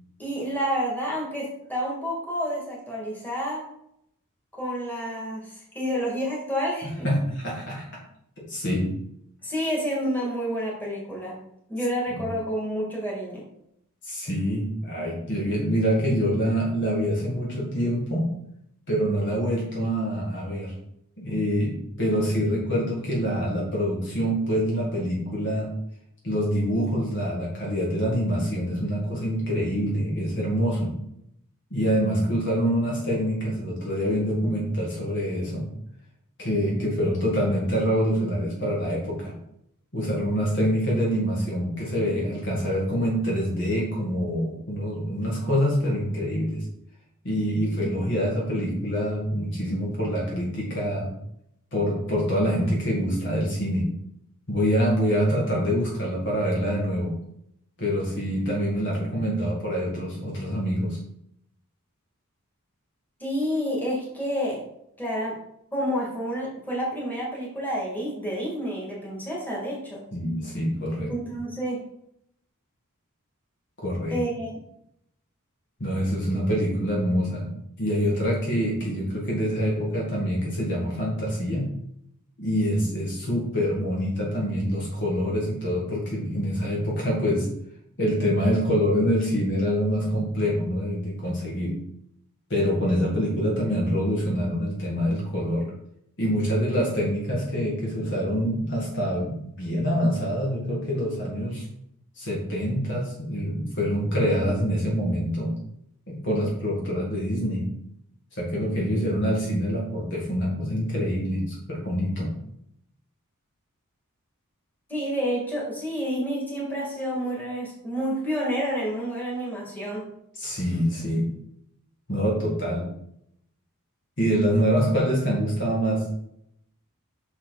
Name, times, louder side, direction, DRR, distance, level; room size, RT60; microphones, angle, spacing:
voice 1, 0.2-3.6 4.5-7.1 9.4-11.4 11.7-13.4 63.2-64.6 65.0-65.4 65.7-70.0 71.1-71.8 74.1-74.5 114.9-120.0, equal, 10° left, -4 dB, 2.3 m, -29 dB
voice 2, 6.8-7.9 8.5-8.9 12.1-12.3 14.0-18.3 18.9-20.7 21.2-25.7 26.2-30.9 31.7-35.7 36.4-39.3 39.9-46.6 47.2-51.1 51.7-53.9 54.5-57.1 57.8-61.0 70.1-71.1 73.8-74.2 75.8-77.5 77.8-81.7 82.4-87.5 88.0-91.8 92.5-95.7 96.2-101.7 102.2-105.5 106.1-107.7 108.4-112.3 120.4-121.3 122.1-122.8 124.2-126.0, equal, 55° left, -3 dB, 2.2 m, -25 dB
6.2 x 6.0 x 4.2 m, 0.75 s
head